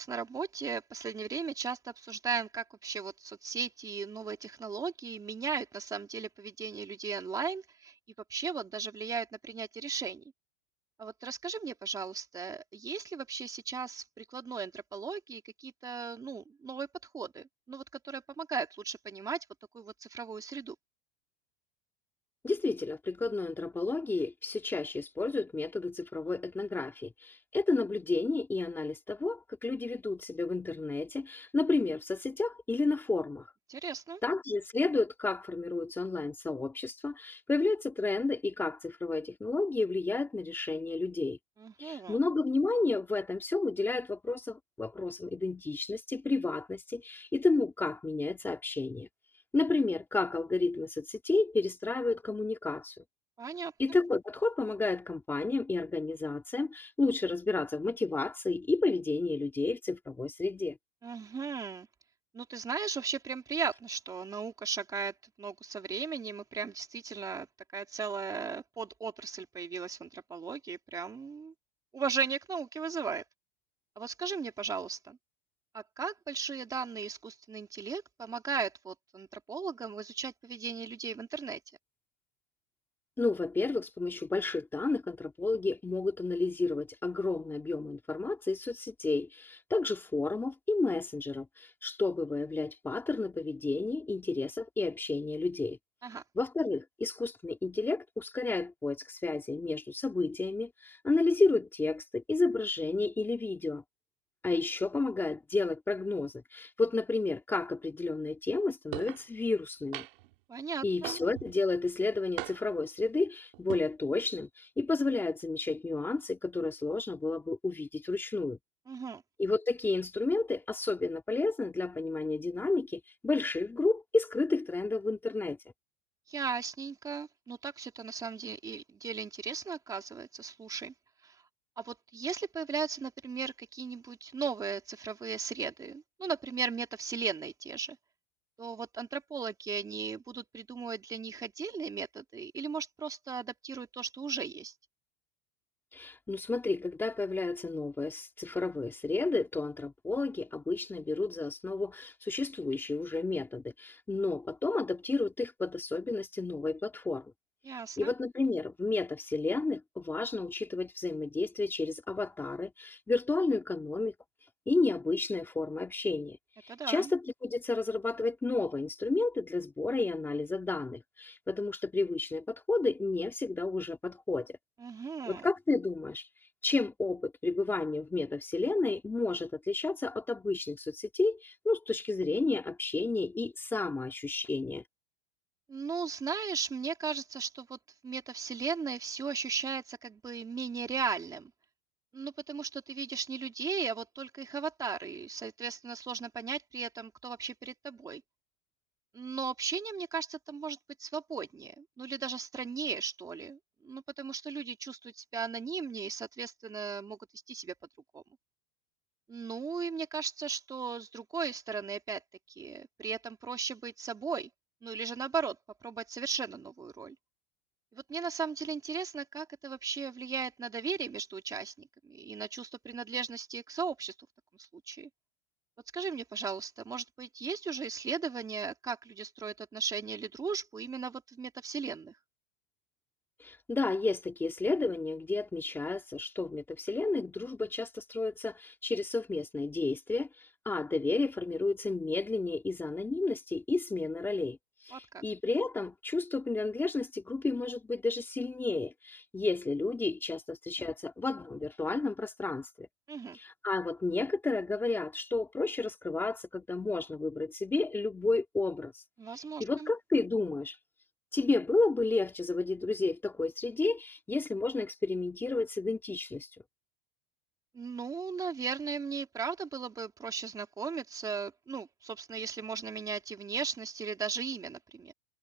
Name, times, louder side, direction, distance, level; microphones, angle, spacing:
voice 1, 0.0-7.9 8.3-10.2 11.0-16.9 17.1-19.4 19.7-20.7 33.7-34.2 41.6-42.2 53.4-53.7 61.0-61.9 62.3-67.5 67.7-71.5 71.9-73.2 74.0-75.2 75.7-81.6 96.0-96.2 110.5-111.2 118.9-119.2 126.3-130.9 131.2-131.3 131.8-138.0 138.6-144.7 157.6-158.1 166.7-167.1 174.8-175.5 185.7-187.8 188.0-191.5 192.1-198.2 199.1-207.2 207.5-207.7 208.1-208.2 209.3-212.2 212.6-214.5 214.8-215.6 215.8-217.2 217.9-224.1 224.6-225.1 225.9-232.1 244.9-245.2 253.1-253.4 259.2-259.9 267.7-275.1, right 5 dB, 10° right, 2.6 m, -37 dB
voice 2, 22.4-33.5 34.2-41.4 41.8-49.1 49.5-53.0 53.8-60.8 83.2-95.8 96.4-103.8 104.4-110.1 110.8-118.6 119.4-125.6 145.9-157.3 158.0-164.1 164.7-166.4 166.6-174.6 175.3-176.3 176.6-184.8 233.4-244.6 244.8-252.9 253.3-259.0 259.3-260.8 261.3-266.5, left 3 dB, 5° left, 2.1 m, -31 dB
sound 1, 108.9-109.2 109.9-110.3 111.0-111.5 112.4-112.8 113.5-113.8, right 19 dB, 55° right, 2.4 m, -39 dB
supercardioid pair, 170°, 30 cm